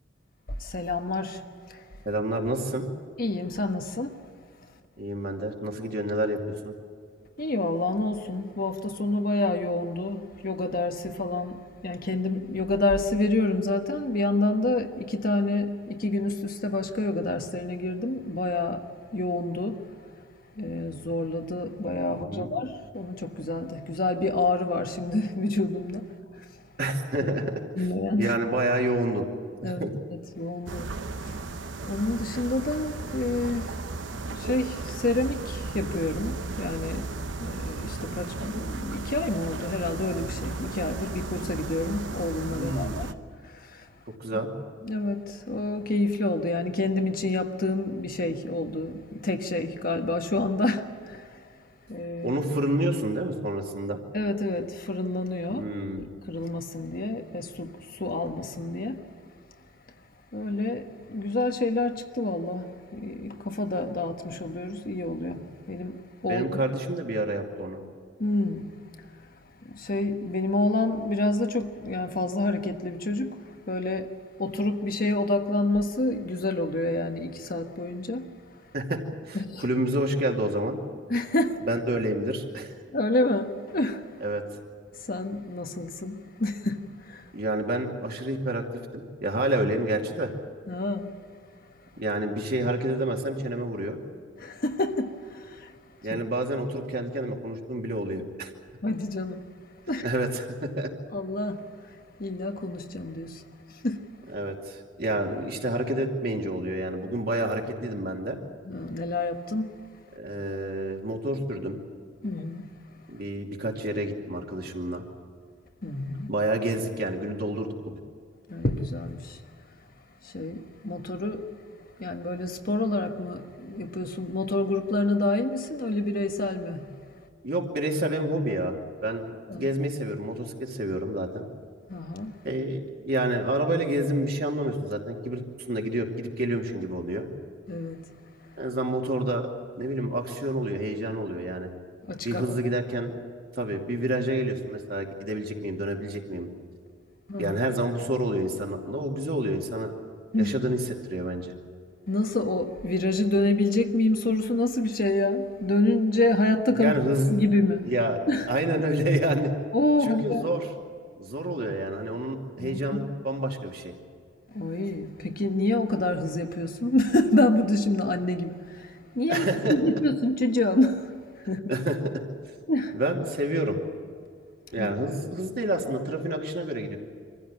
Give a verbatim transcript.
Selamlar. Selamlar, nasılsın? İyiyim, sen nasılsın? İyiyim ben de. Nasıl gidiyor, neler yapıyorsun? İyi vallahi ne olsun. Bu hafta sonu bayağı yoğundu. Yoga dersi falan. Yani kendim yoga dersi veriyorum zaten. Bir yandan da iki tane, iki gün üst üste başka yoga derslerine girdim. Bayağı yoğundu. Ee, zorladı bayağı hocalar. Ama çok güzeldi. Güzel bir ağrı var şimdi vücudumda. Yani, Yani bayağı yoğundun. evet, evet yoğundu. Onun dışında da e, şey seramik yapıyorum. Yani e, işte kaç iki ay mı oldu herhalde öyle bir şey. İki aydır bir kursa gidiyorum oğlumla beraber. Çok güzel. Evet, o keyifli oldu. Yani kendim için yaptığım bir şey oldu. Tek şey galiba şu anda. E, Onu fırınlıyorsun değil mi sonrasında? evet evet fırınlanıyor. Hmm. Kırılmasın diye ve su, su almasın diye. Öyle güzel şeyler çıktı valla. E, Kafa da dağıtmış oluyoruz. İyi oluyor. Benim Benim oğlum kardeşim de bir ara yaptı onu. hmm, şey benim oğlan biraz da çok yani fazla hareketli bir çocuk. Böyle oturup bir şeye odaklanması güzel oluyor yani iki saat boyunca. Kulübümüze hoş geldi o zaman. Ben de öyleyimdir. Öyle mi? Evet. Sen nasılsın? Yani ben aşırı hiperaktiftim. Ya hala öyleyim gerçi de. Ha, Yani bir şey hareket edemezsem çeneme vuruyor. Yani bazen oturup kendi kendime konuştuğum bile oluyor. hadi canım. Evet. Allah illa konuşacağım diyorsun. Evet. Yani işte hareket etmeyince oluyor yani. Bugün bayağı hareketliydim ben de. Ha, neler yaptın? Ee, motor sürdüm. Hı hı. Bir, birkaç yere gittim arkadaşımla. Hı hı. Bayağı gezdik yani. Günü doldurduk bugün. Yani güzelmiş. Şey motoru yani böyle spor olarak mı yapıyorsun? Motor gruplarına dahil misin? Öyle bireysel mi? Yok, bireysel benim hobi ya. Ben gezmeyi seviyorum. Motosiklet seviyorum zaten. Aha. Ee, yani arabayla gezdim bir şey anlamıyorsun zaten. Kibrit kutusunda gidiyor, gidip geliyormuşum gibi oluyor. Evet. En azından motorda ne bileyim aksiyon oluyor, heyecan oluyor yani. Bir Açık hızlı hava. giderken tabii bir viraja geliyorsun mesela gidebilecek miyim, dönebilecek miyim? Yani her zaman bu soru oluyor insanın aklında. O güzel oluyor, insana yaşadığını hissettiriyor bence. Nasıl o virajı dönebilecek miyim sorusu nasıl bir şey ya? Dönünce hayatta Yani hız, kalacaksın gibi mi? ya aynen öyle yani. Oo, Çünkü zor, zor oluyor yani. Hani onun heyecanı bambaşka bir şey. oy. Peki niye o kadar hız yapıyorsun? Ben burada şimdi anne gibi. Niye hız yapıyorsun çocuğum? Ben seviyorum. Yani hız, hız değil aslında trafiğin akışına göre gidiyor.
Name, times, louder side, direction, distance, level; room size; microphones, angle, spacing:
voice 1, 0.5-1.4 1.7-1.8 3.2-4.2 7.4-18.9 19.1-19.9 20.5-26.4 27.8-28.3 29.6-31.4 31.8-33.9 34.2-37.1 37.4-43.1 43.4-43.9 44.3-44.4 44.8-51.4 51.9-52.4 54.1-55.6 56.0-59.0 60.3-66.4 68.2-68.7 69.6-74.1 74.4-78.3 79.3-79.6 81.1-81.7 82.9-84.0 85.0-87.3 90.7-91.1 94.4-95.7 96.1-96.2 98.8-99.4 99.9-100.1 101.1-101.9 102.2-103.4 103.7-104.0 108.6-109.8 112.2-112.7 115.8-116.3 118.5-119.4 120.2-121.5 122.0-126.9 129.5-129.7 131.9-132.4 137.7-138.0 142.1-142.6 147.3-147.6 150.3-150.5 152.1-156.9 157.3-157.9 158.3-158.5 159.7-160.5 162.6-162.8 164.5-171.7 172.7-172.9 174.8-174.9, left 2 dB, 50° left, 1.4 m, -28 dB
voice 2, 2.1-2.9 5.0-6.4 6.6-6.7 22.1-22.5 26.8-27.4 28.2-29.2 29.6-29.9 42.5-43.0 44.2-44.5 52.2-54.0 55.5-56.0 66.3-67.8 78.7-79.0 79.3-80.8 81.7-82.7 84.2-84.4 87.3-88.6 88.9-90.3 92.0-94.0 96.0-98.5 100.0-100.9 104.3-108.4 110.2-111.8 113.1-115.0 116.3-118.0 127.4-128.7 129.0-131.5 132.4-137.3 138.6-139.5 139.8-141.7 142.2-143.2 143.5-146.5 147.4-149.9 150.4-151.5 156.8-157.3 157.8-158.2 158.5-159.5 160.1-160.6 161.2-163.9 169.3-169.8 171.7-172.1 172.9-173.8 174.7-177.0, right 1 dB, 55° right, 2.7 m, -28 dB
sound 1, 30.7-43.1, right 3 dB, 80° right, 0.9 m, -35 dB
24.5 x 15.5 x 8.9 m
head